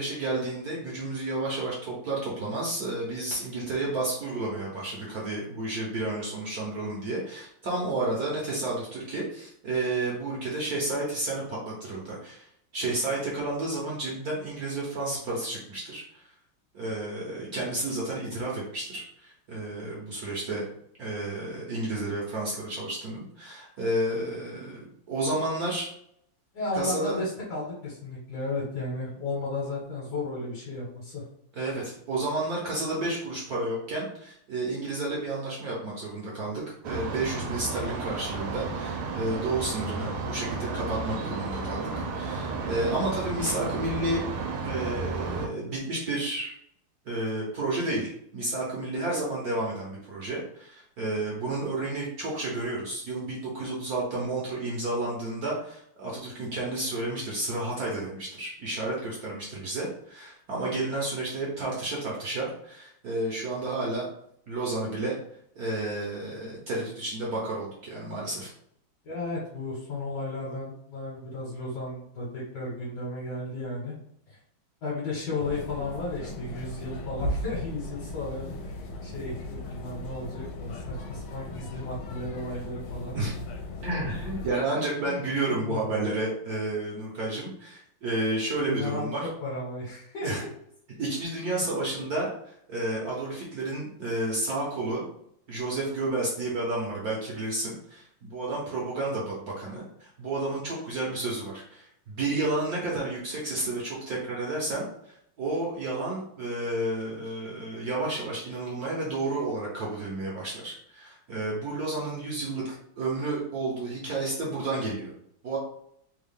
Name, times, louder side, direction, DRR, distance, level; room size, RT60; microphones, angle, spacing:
voice 1, 0.0-16.3 16.7-20.7 21.0-26.0 26.7-27.2 31.5-44.2 44.6-46.5 47.0-64.1 64.5-65.2 65.6-68.5 83.1-83.3 83.8-89.3 90.2-90.4 91.0-95.1 95.5-115.1 115.4-115.6, right 2 dB, 60° right, -4 dB, 1.0 m, -31 dB
voice 2, 26.5-31.2 69.0-74.0 74.8-78.7 79.0-83.1 85.0-85.2 85.5-86.0 88.6-89.1 89.4-90.5, left 2 dB, 60° left, -5 dB, 1.5 m, -34 dB
sound 1, 36.8-45.5, right 4 dB, 85° right, 1.5 m, -33 dB
sound 2, 75.4-84.5, left 1 dB, 80° left, 1.5 m, -37 dB
3.6 x 2.3 x 3.5 m, 0.70 s
omnidirectional pair, 2.4 m